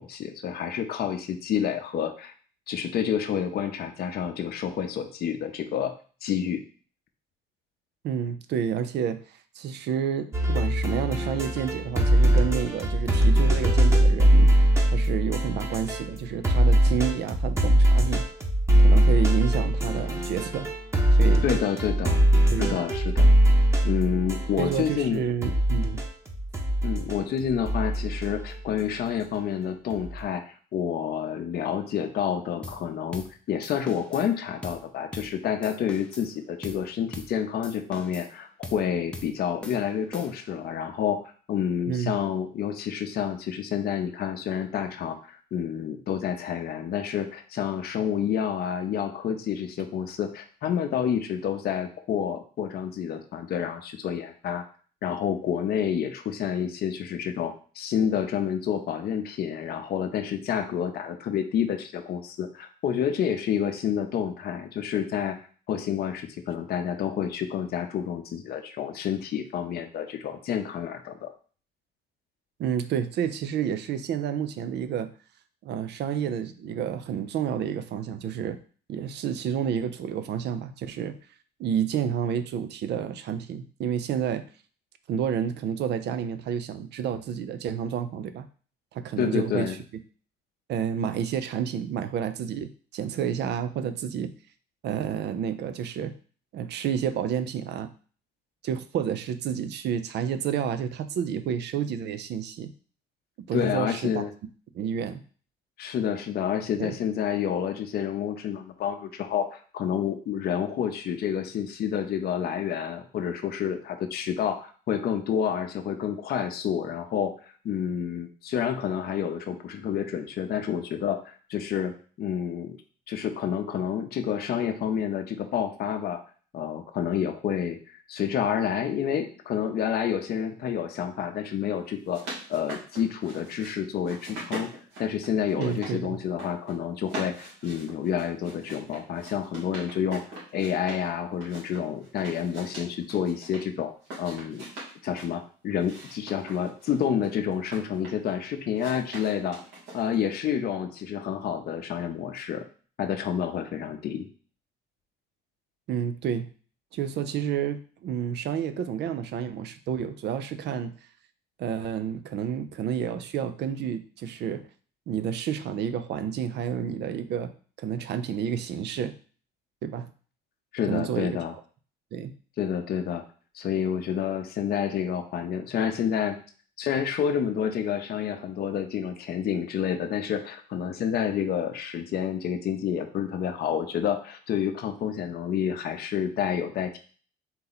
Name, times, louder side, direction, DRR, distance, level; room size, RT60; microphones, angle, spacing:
voice 1, 0.0-2.3 2.7-5.9 6.2-6.6 21.4-22.2 22.6-23.4 23.8-25.3 26.8-41.2 41.5-54.6 55.0-65.4 65.7-71.3 89.2-89.8 103.5-104.3 105.8-121.2 121.5-122.8 123.1-126.2 126.5-132.2 132.5-134.7 135.0-143.9 144.2-144.6 145.0-149.6 149.9-152.6 153.0-154.3 170.7-171.5 172.6-173.2 173.5-176.4 176.8-187.0, left 8 dB, 60° left, 5 dB, 0.6 m, -29 dB
voice 2, 8.0-14.5 14.9-18.2 18.8-20.7 21.1-21.5 22.5-22.8 24.6-26.0 41.9-42.1 72.6-75.1 75.6-78.6 78.9-81.2 81.6-84.4 85.1-88.5 88.9-89.7 90.7-94.3 94.8-96.1 96.5-97.9 98.6-102.7 103.5-104.2 104.7-105.2 106.8-107.0 135.6-136.2 155.9-156.5 156.9-160.9 161.6-164.6 165.1-167.5 167.8-169.1 169.8-170.1 170.9-171.4 172.1-172.3, right 8 dB, 70° right, 11 dB, 0.5 m, -30 dB
sound 1, 10.3-16.2 16.4-25.0 25.4-28.6 29.9-30.2, right 1 dB, 15° right, 0.9 m, -21 dB
sound 2, 32.6-32.8 33.1-33.3 33.6-34.3 34.6-34.8 35.1-35.3 35.6-36.3 36.6-36.8 37.1-37.3 37.6-38.3 38.6-38.8 39.1-39.3 39.6-40.5, left 1 dB, 5° left, 0.6 m, -41 dB
sound 3, 131.9-133.7 134.0-135.9 136.2-136.7 137.0-141.1 141.4-143.6 144.0-145.3 145.8-148.3 148.8-150.3, right 1 dB, 90° right, 2.2 m, -41 dB
4.0 x 2.8 x 4.0 m, 0.40 s
cardioid pair, 90°, 19 cm